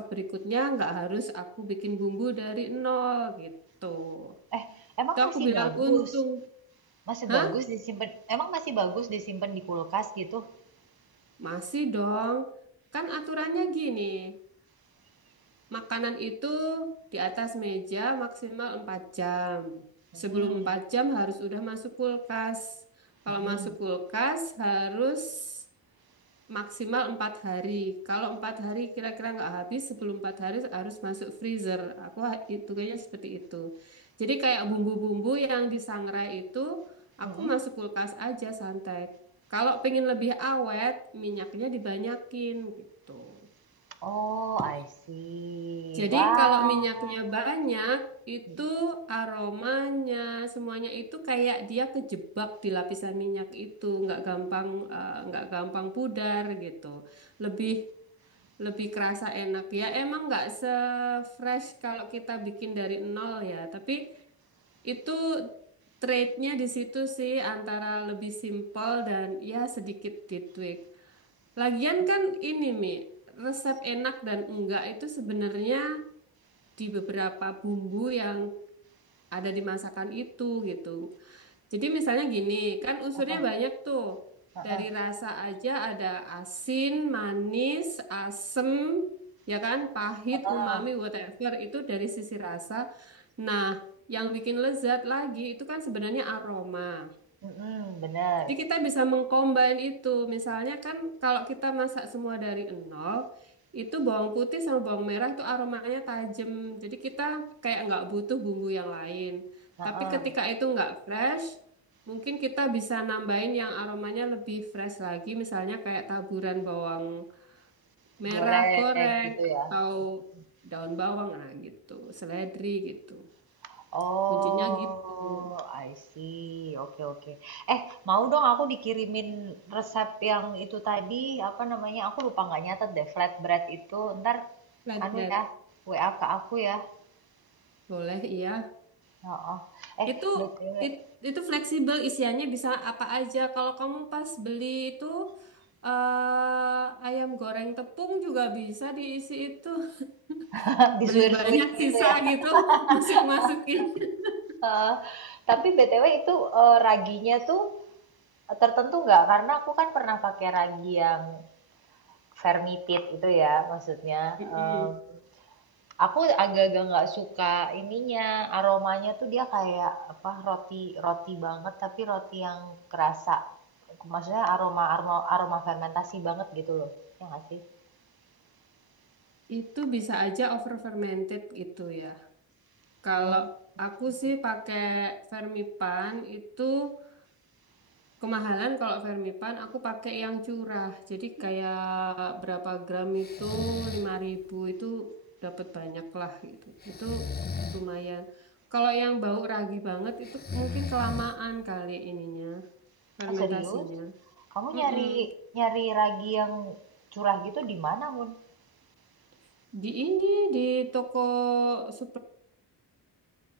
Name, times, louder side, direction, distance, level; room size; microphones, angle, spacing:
voice 1, 0.0-3.5 3.8-4.4 5.2-6.4 7.3-7.5 11.4-12.5 12.9-14.3 15.7-19.8 20.1-22.7 23.3-25.6 26.5-36.8 37.2-39.1 39.5-42.7 43.1-43.4 45.9-57.8 58.6-64.0 64.8-65.5 66.0-70.8 71.6-73.0 73.3-76.0 76.8-78.5 79.3-84.2 84.6-89.1 89.5-93.8 94.1-97.1 98.5-103.3 103.7-109.4 109.8-111.6 112.1-117.2 118.2-119.4 119.7-120.2 120.6-123.3 124.3-124.9 125.2-125.5 134.9-135.3 137.9-138.7 140.1-140.4 140.8-140.9 141.2-145.3 145.8-150.7 151.0-154.4 164.4-164.9 179.5-182.2 183.0-183.5 183.8-186.9 188.2-195.1 195.4-196.6 196.9-197.3 197.7-198.3 198.7-202.6 203.2-204.1 204.7-205.2 209.7-212.2, right 3 dB, 35° right, 1.9 m, -30 dB
voice 2, 4.5-6.1 7.1-10.5 20.1-20.7 23.3-23.7 37.2-37.5 44.0-44.8 45.1-47.1 48.5-48.6 83.3-83.4 84.6-84.8 90.4-90.8 97.4-98.5 109.8-110.2 118.3-119.1 119.4-119.7 123.6-134.4 135.0-135.5 135.9-136.9 139.2-140.9 150.5-152.2 152.5-153.5 154.6-157.7 158.5-161.4 162.4-165.2 166.0-173.5 174.0-176.9 177.2-177.6 183.1-183.5 203.3-203.9 204.5-205.3 205.5-206.8 207.1-208.3, right 7 dB, 60° right, 1.3 m, -27 dB
Breathing, 193.2-194.1 196.8-197.8 200.2-201.6, left 5 dB, 25° left, 0.5 m, -35 dB
13.0 x 7.6 x 5.8 m
cardioid pair, 80°, 42 cm